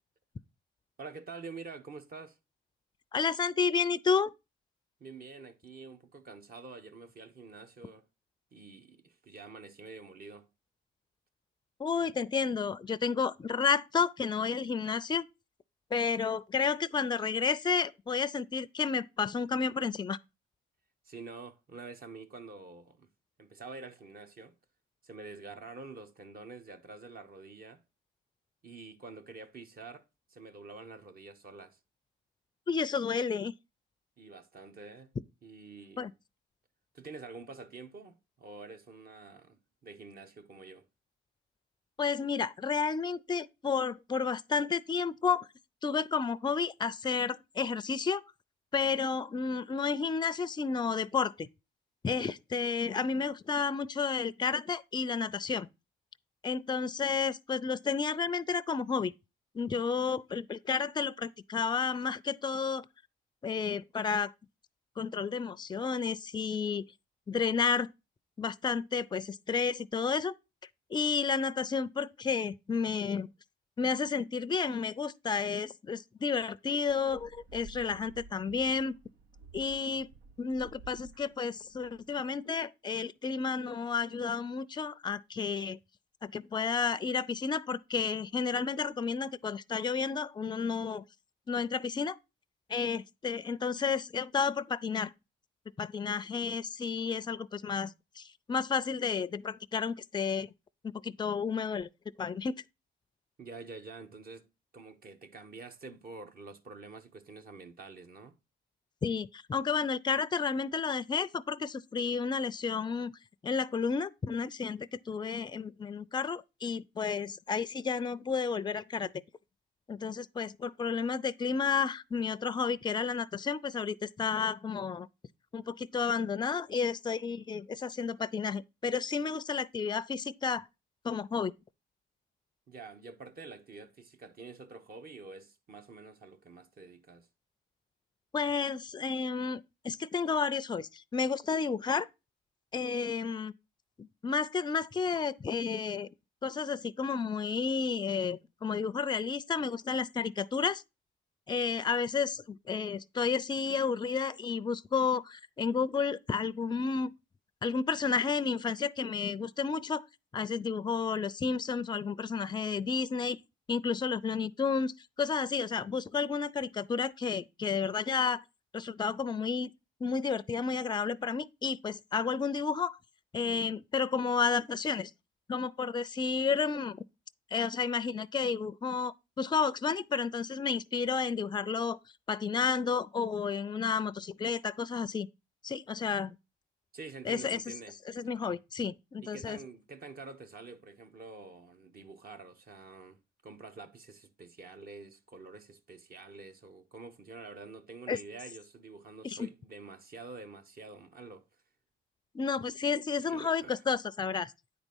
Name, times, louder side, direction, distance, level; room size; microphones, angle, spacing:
voice 1, 1.0-2.4 5.0-8.1 8.5-10.5 21.0-23.1 23.4-24.5 25.0-27.8 28.6-30.0 30.3-31.8 34.2-35.1 35.4-36.1 36.9-40.9 103.4-108.4 132.7-137.3 186.9-188.0 189.2-201.5 203.2-203.8, right 4 dB, 45° right, 1.1 m, -47 dB
voice 2, 3.1-4.3 11.8-15.3 15.9-20.2 32.7-33.5 36.0-36.1 42.0-45.5 45.8-48.2 48.7-51.5 52.0-55.7 56.4-59.1 59.5-62.8 63.4-64.3 65.0-66.8 67.3-67.9 68.4-70.4 70.9-73.3 73.8-78.9 79.5-80.1 80.4-85.8 86.2-91.0 91.5-92.2 92.7-95.1 95.8-100.5 101.0-101.9 102.2-102.5 109.0-113.1 113.4-119.1 119.9-125.1 125.5-130.7 131.0-131.5 138.3-142.1 142.7-143.5 144.0-146.1 146.4-150.8 151.5-157.1 157.6-160.0 160.3-163.4 163.7-164.9 165.2-168.4 168.7-169.7 170.0-173.0 173.3-175.1 175.5-177.0 177.5-182.0 182.3-185.3 185.6-186.4 187.3-187.6 188.2-189.6 198.1-198.2 199.2-199.5 202.3-204.5, left 5 dB, 20° left, 0.4 m, -31 dB
sound 1, 76.9-82.4, right 4 dB, 85° right, 0.9 m, -53 dB
9.6 x 4.1 x 5.3 m
cardioid pair, 90°, 20 cm